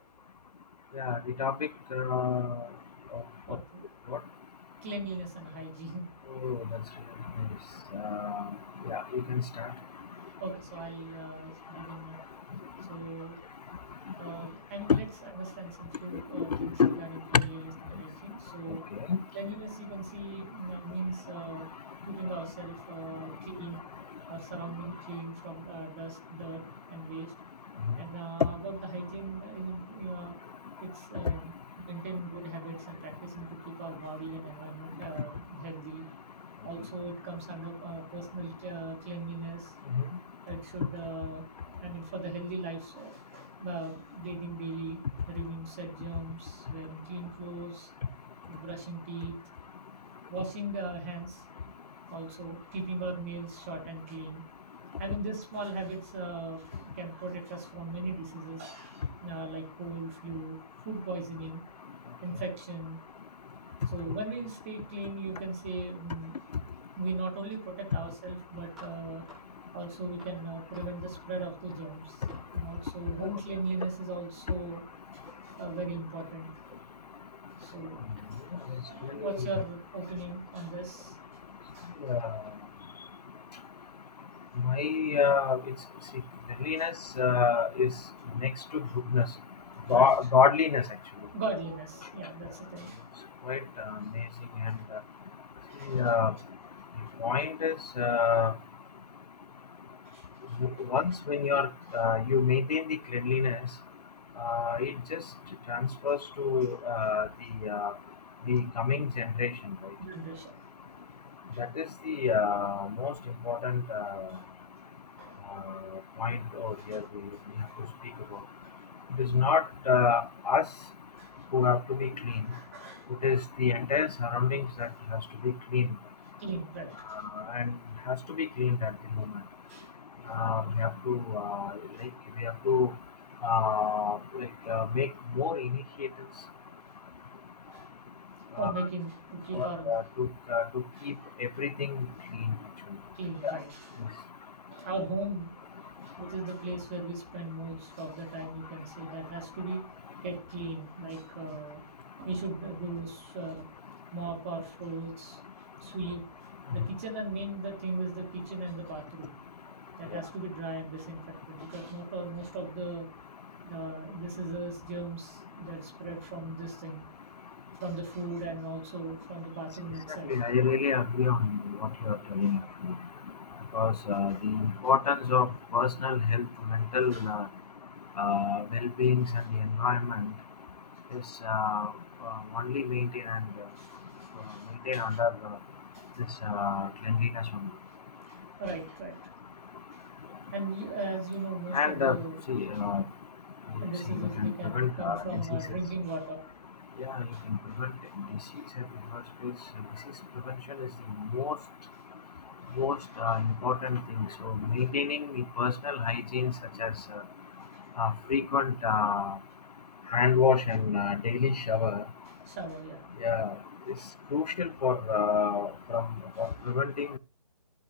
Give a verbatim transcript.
Yeah, the topic uh, of, of what? Cleanliness and hygiene. Oh, that's really nice. Uh, yeah, you can start. Okay, so I'll uh, begin now. So, uh, and let's understand some few uh, things regarding cleanliness and hygiene. So, Okay. cleanliness, you can see, mm, means uh, keeping ourselves uh, clean, our surrounding clean from uh, dust, dirt, and waste. And Mhm. uh, about the hygiene, uh, you- uh, it's um, maintaining good habits and practicing to keep our body and environment uh, healthy. Also, it comes under uh, personal uh, cleanliness. Mhm. It should, uh, I mean, for the healthy lives, uh, uh, bathing daily, removing set germs, wearing clean clothes, brushing teeth, washing uh, hands, also keeping our meals short and clean. I mean, these small habits uh, can protect us from many diseases uh, like cold, flu, food poisoning, Okay. infection. So when we stay clean, you can say mm we not only protect ourselves, but uh, also we can uh, prevent the spread of the germs. And also, home cleanliness is also uh, very important. So, Yeah, that's what's really your opinion on this? uh, my uh, it's see cleanliness uh, is next to goodness, Go- Right. godliness actually. Godliness. Yeah, that's the thing. It's quite uh, amazing and uh, see, uh, the point is uh, w- once when you're uh, you maintain the cleanliness, uh, it just transfers to uh, the uh, the coming generation, right? Generation. That is the uh, most important uh, uh, point over here we, we have to speak about. It is not uh, us who have to be clean. It is the entire surroundings that has to be clean Clean, right. uh, and has to be cleaned at the moment. Uh, we have to uh, like we have to uh, like uh, make more initiatives For uh, making to keep for our uh, to uh, to keep everything clean actually. clean, right. Yes. Our home, which is the place where we spend most of the time, you can say that has to be kept clean. Like uh, we should uh, do uh, mop our floors, sweep the kitchen, and main the thing is the kitchen and the bathroom that Yeah. has to be dry and disinfected, because not all, most of the uh, diseases, germs that spread from this thing, from the food and also from the bathroom Exactly. itself. I really agree on what you are telling actually. Because uh, the importance of personal health, mental uh, uh, well-beings, and the environment is uh, uh, only maintained and uh, uh, maintained under uh, this uh, cleanliness only. Right, right. And you, as you know, most And of uh, the see, uh, you see, you diseases they can can prevent come uh, from uh, diseases. drinking water. Yeah, you can prevent disease at the first place. Disease prevention is the most most uh, important thing. So maintaining the personal hygiene such as uh, uh, frequent uh, hand wash and uh, daily shower, Shower, yeah. yeah, is crucial for uh, from for preventing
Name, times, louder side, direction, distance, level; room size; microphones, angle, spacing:
voice 1, 1.0-1.5 1.9-2.6 6.4-6.6 7.9-8.5 8.9-9.7 14.9-15.0 16.3-16.9 17.3-17.4 19.1-19.2 27.9-28.0 39.9-40.0 73.2-73.3 79.2-79.5 82.0-82.4 84.6-85.6 86.6-87.9 88.4-88.8 89.1-89.3 89.9-90.8 93.5-93.6 93.9-94.0 94.6-94.7 95.9-96.3 97.2-98.5 100.6-103.6 104.4-105.2 105.7-107.3 107.6-107.9 108.5-109.8 111.6-113.1 113.5-114.3 116.2-117.0 119.2-120.6 121.5-122.1 122.3-122.4 123.2-125.9 127.5-127.7 128.1-128.9 130.3-131.7 132.4-132.9 133.4-135.1 135.3-136.1 138.6-138.9 139.5-141.1 141.4-142.1 142.4-142.5 143.4-143.6 160.1-160.2 170.3-173.0 173.7-177.5 178.2-180.3 181.4-181.9 182.2-183.4 184.9-185.3 186.4-187.7 191.7-192.2 192.5-193.0 194.1-195.4 197.0-197.9 198.2-198.3 199.4-199.5 200.8-200.9 201.2-201.6 202.8-206.5 206.8-206.9 208.0-209.4 210.1-212.0 213.2-213.5 214.3-216.1 216.4-217.2, left 6 dB, 85° left, 0.6 m, -28 dB
voice 2, 3.5-3.9 4.8-6.1 7.7-7.8 10.2-12.2 12.9-13.4 14.2-15.1 15.3-18.8 19.3-21.7 22.1-23.8 24.3-26.6 26.9-27.3 28.0-30.3 30.8-31.5 31.9-36.0 36.6-39.7 40.5-45.0 45.3-47.9 48.5-49.3 50.3-51.4 52.1-54.4 55.0-60.6 60.8-61.6 62.2-63.0 63.7-66.4 67.0-69.2 69.7-72.2 72.5-74.8 75.1-76.5 77.6-78.0 78.3-81.2 81.7-81.9 86.5-86.9 89.7-90.1 91.2-93.1 95.7-96.1 100.0-101.0 105.9-106.0 110.0-110.5 110.8-111.1 111.5-111.6 114.3-114.4 115.2-115.4 116.8-117.1 117.7-117.8 118.2-118.4 118.8-119.0 121.2-121.3 122.3-123.1 126.4-127.3 129.7-129.9 130.2-130.4 131.9-132.1 136.2-136.4 136.6-136.7 137.7-137.9 138.6-140.0 141.0-141.3 142.4-142.5 143.1-144.2 144.7-149.8 150.2-151.8 152.2-153.7 154.1-155.4 155.8-159.3 160.0-161.2 161.5-163.1 163.6-167.0 167.7-170.7 177.1-177.3 183.7-185.2 185.9-186.1 187.8-188.0 188.3-189.2 189.9-190.1 190.5-192.4 193.8-196.4 197.3-197.5 200.4-200.5 202.7-202.8 203.3-203.4 204.8-204.9 207.6-207.8 212.3-213.1 214.0-214.1 216.4-216.5, right 2 dB, 20° right, 2.2 m, -38 dB
sound 1, 68.4-82.7, left 2 dB, ahead, 0.4 m, -58 dB
14.0 x 5.5 x 2.7 m
hypercardioid pair, 170°, 20 cm